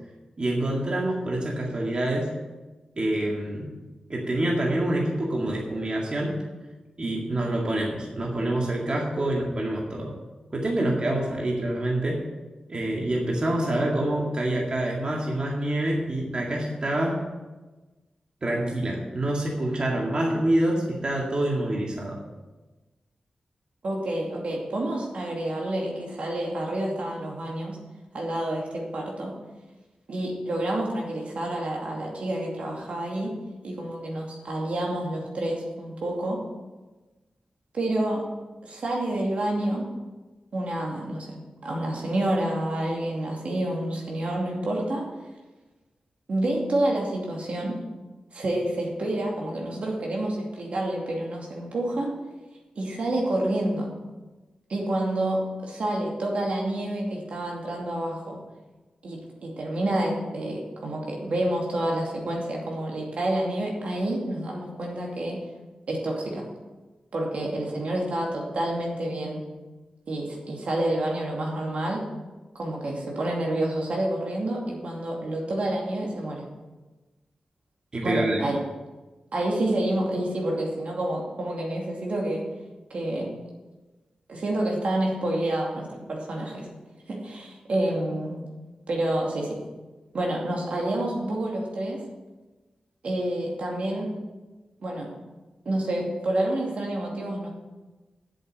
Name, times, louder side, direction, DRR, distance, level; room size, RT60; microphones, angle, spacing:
voice 1, 0.4-2.3 3.0-3.7 4.1-6.3 7.0-10.1 10.5-12.1 12.7-17.1 18.4-22.1 77.9-78.4, right 1 dB, 40° right, -2 dB, 2.1 m, -26 dB
voice 2, 23.8-27.8 28.1-29.3 30.1-33.3 33.6-36.4 37.7-38.2 38.6-39.8 40.5-45.0 46.3-47.8 48.3-52.1 52.8-53.9 54.7-58.4 59.0-65.4 65.9-66.4 67.1-69.4 70.1-72.0 72.5-76.4 78.0-78.6 79.3-82.5 82.9-83.3 84.3-86.7 87.1-88.4 88.9-89.6 90.1-92.0 93.0-94.1 94.8-95.1 95.6-97.5, right 1 dB, 70° right, -1 dB, 2.5 m, -28 dB
8.0 x 7.8 x 7.9 m, 1.2 s
wide cardioid pair, 100°, 2 cm